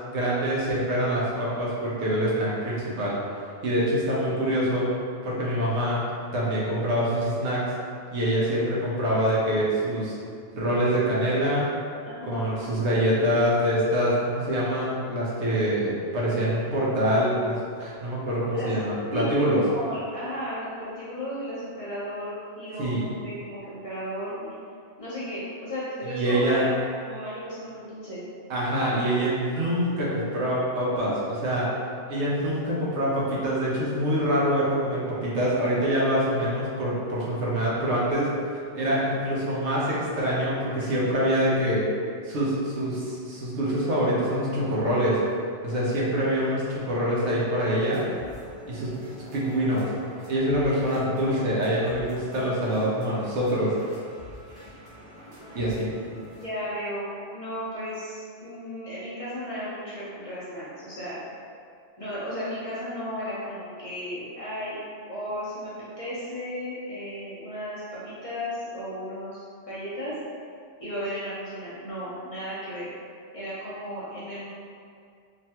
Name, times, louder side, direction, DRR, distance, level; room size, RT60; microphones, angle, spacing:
voice 1, 0.1-4.9 5.2-6.0 6.3-7.7 8.1-10.1 10.5-11.7 12.3-19.6 22.8-23.0 26.1-26.7 28.5-31.7 32.1-41.9 42.2-45.2 45.6-48.0 48.7-48.9 49.2-49.9 50.3-53.8 55.5-55.9, equal, 80° right, -6 dB, 1.0 m, -25 dB
voice 2, 12.0-12.5 18.5-24.5 25.0-26.7 27.0-28.2 56.3-61.2 62.0-64.8 65.1-70.1 70.8-72.9 73.3-74.5, equal, 35° left, -11 dB, 0.7 m, -35 dB
sound 1, 47.8-56.5, left 1 dB, 45° right, 1.1 m, -45 dB
3.1 x 2.2 x 2.8 m, 2.3 s
omnidirectional pair, 1.2 m